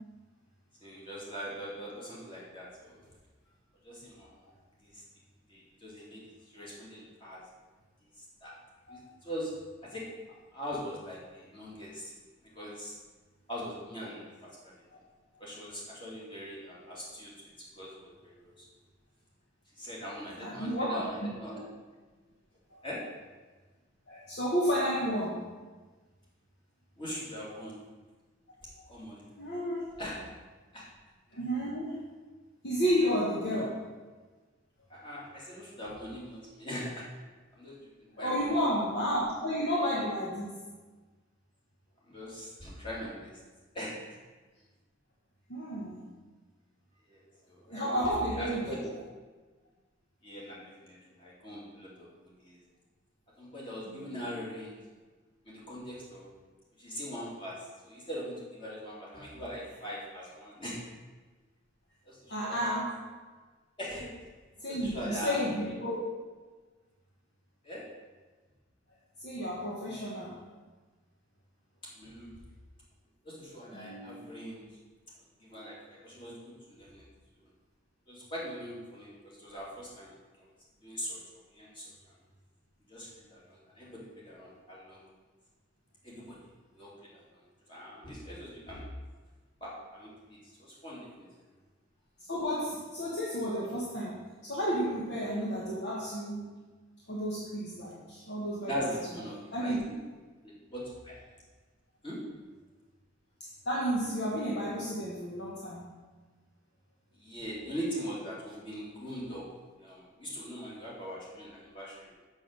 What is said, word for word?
So you just like that, that was something like that. So I just saying, Mama, this the, the, it was a lady. She responded fast. This that. It was I think ours was like the longest because ours was me and particularly because she was actually very um, astute with God's word very well. So she said, "I want to let, I want And to let, I want to let, I want to." Eh? So who finally won? What should have won? Come on. Is it you or the girl? Uh-uh. I said, what should have won if not me? I'm just joking. But Oh, you won. Ah, so you know why you like this. I'm just I'm trying my best. Yeah, so I How, I hope hope they that's pay you what. better. Yeah, nah, definitely. I come with a lot of goodies. At one point, I was giving her a range in the context of she say one pass. So instead of me to give her just one pass, I might give her like five pass one. Just to show her that. Ah, ah. Say Just to show her you, that say I'm you, very. Eh? say you are professional. Mm, just to show her that I have range. Give her like five. But she was good too, definitely. So it was quite very funny because it was our first time um, doing such or hearing such. And we just played along and everybody played around along with everybody. We all played along. It was, ah, this place was you can back and it, it was fun definitely. So, but so this was the first time. So how did you prepare? I know that they will ask you all those quiz, like all those Bible That's it, one questions. of it. I Like mean, the- but I, hmm? that means you have been a Bible student for a long time. Yeah, the only thing was that we've been groomed up. Um, we used to normally have our children anniversary.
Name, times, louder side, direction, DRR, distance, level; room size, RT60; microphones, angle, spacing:
voice 1, 0.8-3.0 3.8-4.4 4.8-5.0 5.5-7.4 8.2-8.6 8.9-9.5 9.8-10.0 10.5-12.1 12.5-13.0 13.5-14.7 15.4-17.3 17.8-18.7 19.8-21.6 22.8-23.0 27.0-27.8 28.9-29.2 30.0-30.3 30.7-30.9 33.5-33.6 34.9-37.1 37.5-38.5 42.0-43.3 43.7-44.2 47.1-47.2 47.5-48.0 48.4-49.0 50.2-52.1 52.4-52.6 53.4-54.8 55.4-56.3 56.8-60.8 62.1-62.8 63.8-64.1 64.7-65.6 67.6-67.8 71.9-72.3 73.2-74.6 75.4-77.1 78.1-80.1 80.8-81.2 81.5-81.9 82.9-85.1 86.0-86.4 86.7-87.4 87.7-88.8 89.6-91.3 98.6-99.7 100.4-101.3 102.0-102.2 107.2-109.5 109.8-112.2, equal, 25° left, -6 dB, 2.5 m, -41 dB
voice 2, 20.4-21.3 22.7-22.8 24.1-25.4 28.8-28.9 29.4-29.8 31.3-32.0 32.6-33.8 38.2-40.6 45.5-46.0 47.7-48.7 53.9-54.3 62.3-63.0 64.6-66.0 69.2-70.4 73.7-74.2 92.3-96.5 97.1-98.9 99.5-99.8 103.4-105.9, equal, 55° left, -5 dB, 1.4 m, -32 dB
6.5 x 6.1 x 6.6 m, 1.3 s
head